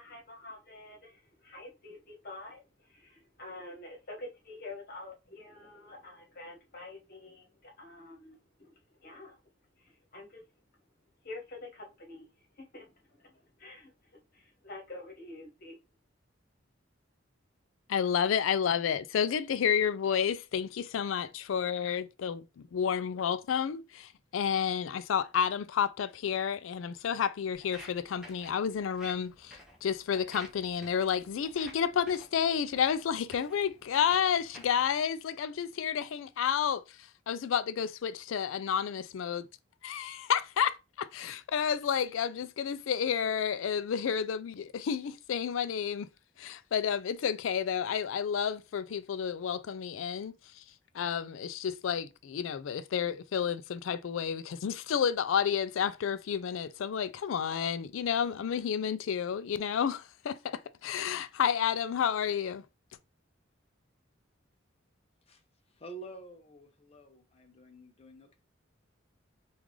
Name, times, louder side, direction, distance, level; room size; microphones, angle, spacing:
voice 1, 0.0-2.6 2.9-8.3 8.6-8.7 9.0-9.3 10.1-10.4 11.2-12.2 12.7-12.8 13.6-13.9 14.3-15.8, left 2 dB, 50° left, 1.2 m, -47 dB
voice 2, 17.9-29.5 29.8-36.8 37.3-39.5 39.8-46.1 46.4-50.3 50.9-62.6, left 8 dB, 75° left, 0.4 m, -30 dB
Walk footsteps, 27.5-34.9, equal, 5° right, 1.0 m, -53 dB
voice 3, 65.7-68.4, right 2 dB, 30° left, 0.7 m, -49 dB
3.7 x 2.4 x 3.0 m
head